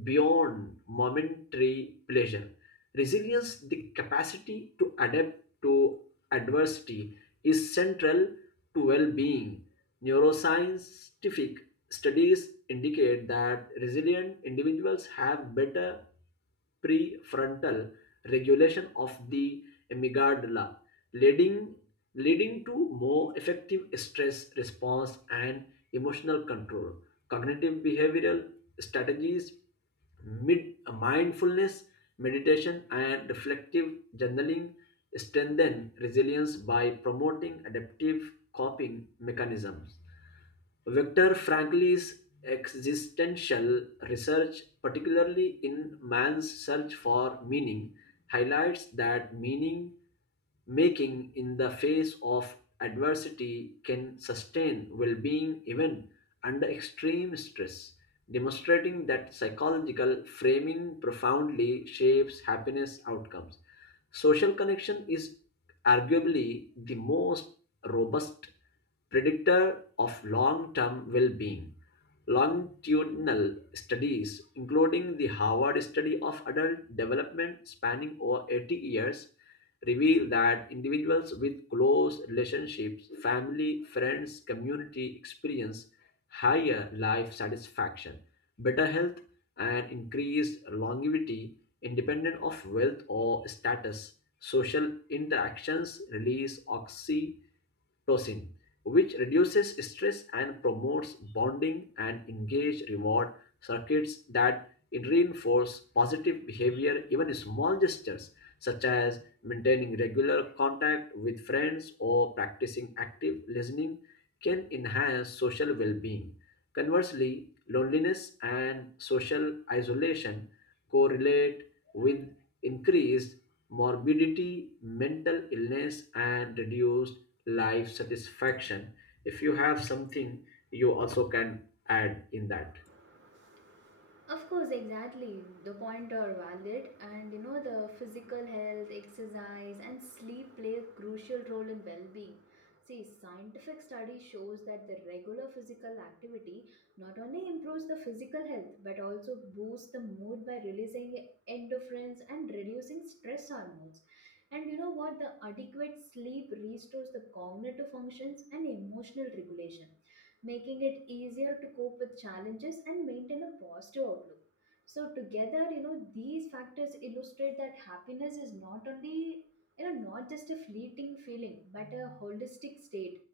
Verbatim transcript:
beyond momentary pleasure. Resilience, the capacity to adapt to adversity, is central to well being. Neuroscientific studies indicate that resilient individuals have better prefrontal regulation of the amygdala, leading, leading to more effective stress response and emotional control. Cognitive behavioral strategies, mid, mindfulness, meditation, and reflective journaling strengthen resilience by promoting adaptive coping mechanisms. Viktor Frankl's existential research, particularly in man's search for meaning, highlights that meaning making in the face of adversity can sustain well being even under extreme stress, demonstrating that psychological framing profoundly shapes happiness outcomes. Social connection is arguably the most robust predictor of long term well being. Longitudinal studies, including the Harvard study of adult development spanning over eighty years, reveal that individuals with close relationships, family, friends, community experience higher life satisfaction, better health, and increased longevity independent of wealth or status. Social interactions release oxytocin, which reduces stress and promotes bonding and engage reward circuits that it reinforce positive behavior. Even small gestures such as maintaining regular contact with friends or practicing active listening can enhance social well-being. Conversely, loneliness and social isolation correlate with increased morbidity, mental illness, and reduced life satisfaction. If you have something, you also can add in that. Of course, exactly. The point are valid, and you know the physical health, exercise, and sleep play a crucial role in well-being. See, scientific study shows that the regular physical activity not only improves the physical health but also boosts the mood by releasing endorphins and reducing stress hormones. And you know what? The adequate sleep restores the cognitive functions and emotional regulation, making it easier to cope with challenges and maintain a positive outlook. So together, you know, these factors illustrate that happiness is not only, you know, not just a fleeting feeling, but a holistic state.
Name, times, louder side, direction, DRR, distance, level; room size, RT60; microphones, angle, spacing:
voice 1, 0.0-2.5 2.9-5.3 5.6-6.0 6.3-7.1 7.4-8.3 8.7-9.6 10.0-11.5 11.9-16.0 16.8-17.9 18.2-19.6 19.9-20.7 21.1-21.8 22.1-25.6 25.9-26.9 27.3-28.5 28.8-29.5 30.2-31.8 32.2-34.7 35.1-39.8 40.9-42.1 42.4-47.9 48.3-49.9 50.7-52.5 52.8-56.0 56.4-57.9 58.3-63.5 63.8-65.3 65.8-67.4 67.8-68.3 69.1-71.7 72.3-79.2 79.8-85.8 86.3-88.2 88.6-89.1 89.6-91.5 91.8-94.1 94.4-97.3 98.1-98.5 98.8-103.3 103.6-104.6 104.9-109.2 109.4-114.0 114.4-116.3 116.7-120.4 120.9-121.6 121.9-122.3 122.6-123.3 123.7-127.1 127.5-128.9 129.2-130.4 130.7-131.6 131.9-132.7, left 3 dB, 45° left, 6 dB, 1.3 m, -29 dB
voice 2, 132.9-164.3 164.9-169.4 169.8-173.2, equal, 55° right, 3 dB, 3.2 m, -40 dB
10.0 x 9.7 x 7.3 m, 0.40 s
head